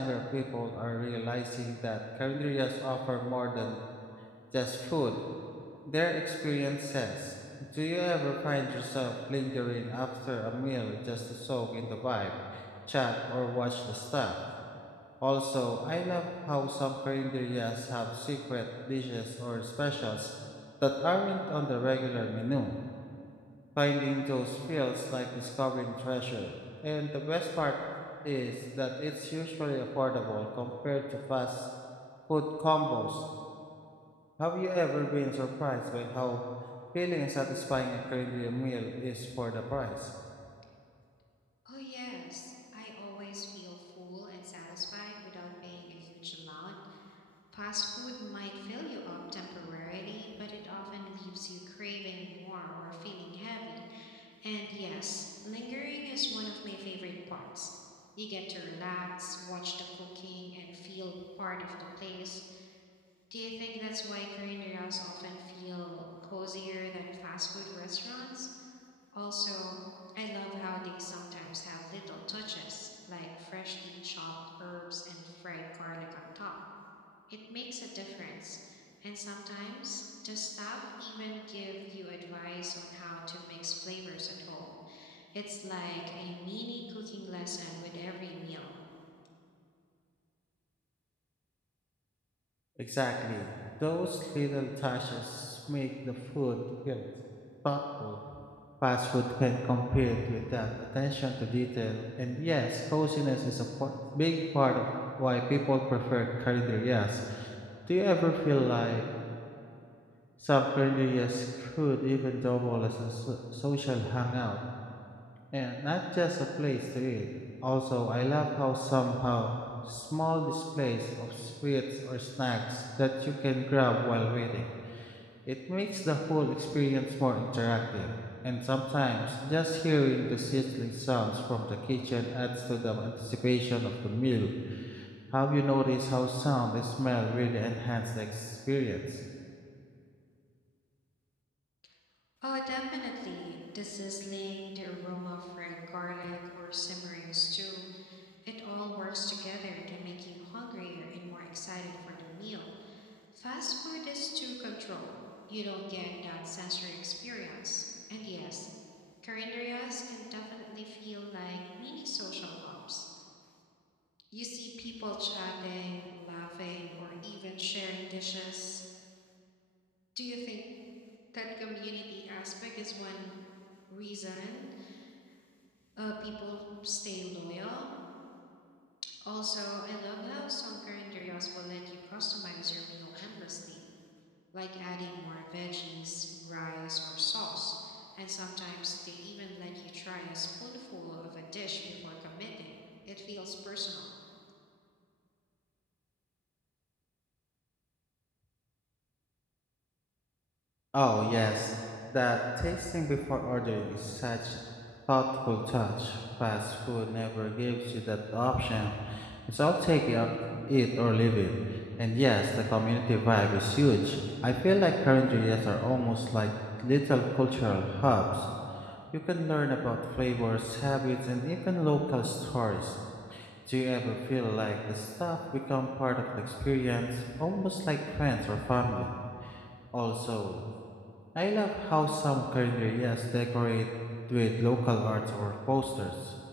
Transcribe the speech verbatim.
younger people are realizing that cafeterias offer more than just food. Their experiences. Do you ever find yourself lingering after a meal just to soak in the vibe, chat, or watch the staff? Also, I love how some cafeterias have secret dishes or specials that aren't on the regular menu. Finding those feels like discovering treasure. And the best part is that it's usually affordable compared to fast food combos. Have you ever been surprised by how feeling satisfying a Korean meal is for the price? Oh, yes. I always feel full and satisfied without paying a huge amount. Fast food might fill you up temporarily, but it often leaves you craving more or feeling heavy. And yes, lingering is one of my favorite parts. You get to relax, watch the cooking, and feel part of the place. Do you think that's why Korean often feel cozier than fast food restaurants? Also, I love how they sometimes have little touches, like freshly chopped herbs and fried garlic on top. It makes a difference. And sometimes the staff even give you advice on how to mix flavors at home. It's like a mini cooking lesson with every meal. Exactly. Those little touches make the food feel thoughtful. Fast food can compete with that attention to detail, and yes, coziness is a po- big part of why people prefer carinderias. Do you ever feel like some carinderias could even double as a so- social hangout? And not just a place to eat. Also, I love how somehow small displays of sweets or snacks that you can grab while waiting. It makes the whole experience more interactive. And sometimes just hearing the sizzling sounds from the kitchen adds to the anticipation of the meal. Have you noticed how sound and smell really enhance the experience? Oh, definitely. The sizzling, the aroma of fried garlic or simmering stew, it all works together to make you hungrier and more excited for the meal. Fast food is too controlled. You don't get that sensory experience. And yes, carinderias can definitely feel like mini social hubs. You see people chatting, laughing, or even sharing dishes. Do you think that community aspect is one reason uh, people stay loyal? Also, I love how some carinderias will let you customize your meal endlessly, like adding more veggies, rice, or sauce. And sometimes they even let you try a spoonful of a dish before committing. It feels personal. Oh, yes, that tasting before ordering is such thoughtful touch. Fast food never gives you that option. It's all take it, eat or leave it. And yes, the community vibe is huge. I feel like current areas are almost like little cultural hubs. You can learn about flavors, habits, and even local stories. Do you ever feel like the staff become part of the experience, almost like friends or family? Also, I love how some careers decorate with local arts or posters.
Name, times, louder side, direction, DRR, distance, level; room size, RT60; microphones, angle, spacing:
voice 1, 0.0-3.8 4.5-5.2 5.9-7.3 7.7-14.4 15.2-20.3 20.8-22.7 23.8-26.6 26.8-27.7 28.2-31.7 32.3-33.2 34.4-36.4 36.9-40.1 92.8-93.5 93.8-97.0 97.6-98.2 98.8-107.5 107.9-109.1 110.4-114.6 115.5-117.3 117.6-119.5 119.8-128.1 128.4-139.2 200.9-201.7 202.1-204.6 205.1-210.3 210.7-216.5 216.8-219.0 219.3-223.0 223.3-225.4 225.7-229.1 229.4-229.7 229.9-230.7 231.3-233.9 234.3-236.3, equal, 10° left, 2 dB, 0.6 m, -31 dB
voice 2, 41.7-47.2 47.5-57.7 58.2-62.8 63.3-68.5 69.1-69.8 70.1-74.3 74.6-76.5 77.3-88.8 142.4-155.2 155.5-157.8 158.1-158.7 159.2-163.1 164.3-168.8 170.2-170.6 171.3-173.4 173.9-175.2 176.0-177.9 179.2-183.8 184.5-192.8 193.1-194.1, left 3 dB, 50° left, 1 dB, 1.7 m, -41 dB
16.0 x 8.5 x 6.5 m, 2.5 s
head